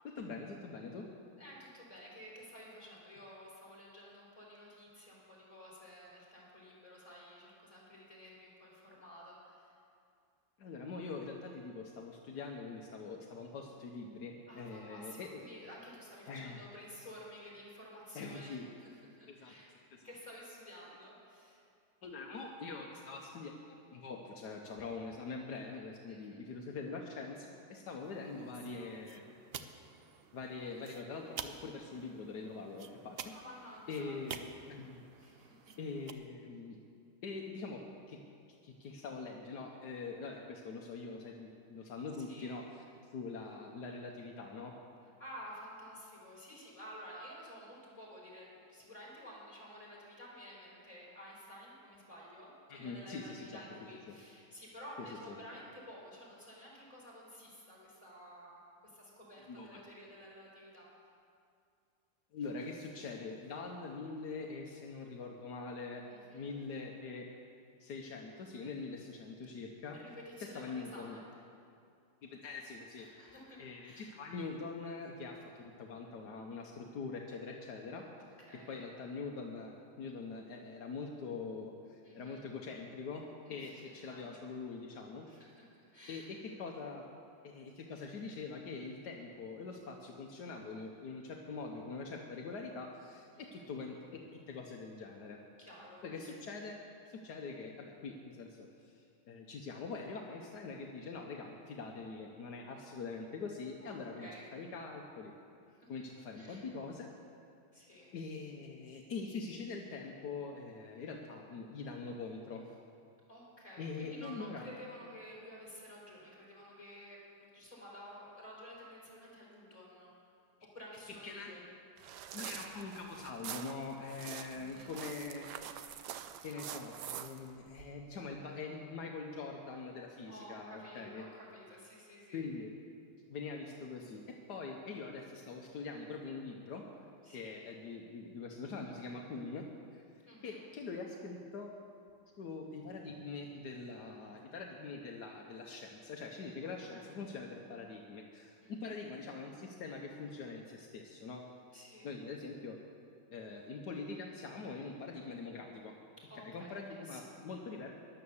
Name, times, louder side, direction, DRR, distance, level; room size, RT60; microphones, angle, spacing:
voice 1, 0.0-1.1 10.6-15.4 16.3-16.6 18.1-18.7 19.3-19.5 20.0-20.1 22.0-29.2 30.3-33.2 33.9-35.0 35.8-36.8 37.2-38.2 38.6-42.8 43.1-44.7 52.7-53.5 55.3-55.4 59.5-59.8 62.3-66.1 66.3-67.3 67.8-70.0 70.5-71.2 72.2-73.1 73.6-78.3 78.7-85.3 86.1-87.0 87.4-94.2 94.5-95.4 96.0-96.8 97.1-105.3 105.9-107.1 108.1-112.8 113.8-114.7 121.1-121.5 122.3-125.5 126.4-131.2 132.3-132.7 133.3-136.8 137.3-139.7 139.9-140.0 140.4-141.7 142.4-151.4 152.0-152.8 153.3-155.9 156.4-157.9, left 4 dB, 75° left, 1 dB, 1.5 m, -44 dB
voice 2, 1.4-9.8 14.5-19.7 20.0-21.6 26.1-26.5 28.4-28.9 33.3-34.1 35.2-35.7 42.3-42.5 45.2-60.9 66.1-66.6 69.9-71.2 73.0-74.1 78.4-78.8 82.0-82.5 83.5-84.4 85.3-86.3 93.3-93.8 95.6-96.1 103.8-104.4 105.7-105.9 106.3-106.6 107.7-108.1 113.3-120.1 120.7-121.6 124.5-125.0 126.4-126.8 130.2-132.4 137.2-137.7 140.2-140.7 146.6-147.2 148.6-148.9 151.7-152.1 156.3-157.2, equal, 20° left, -5 dB, 4.2 m, -52 dB
sound 1, 28.0-36.1, right 7 dB, 65° right, 0.6 m, -50 dB
sound 2, 122.0-127.8, right 10 dB, 85° right, 1.3 m, -45 dB
13.0 x 10.5 x 7.1 m, 2.4 s
omnidirectional pair, 1.8 m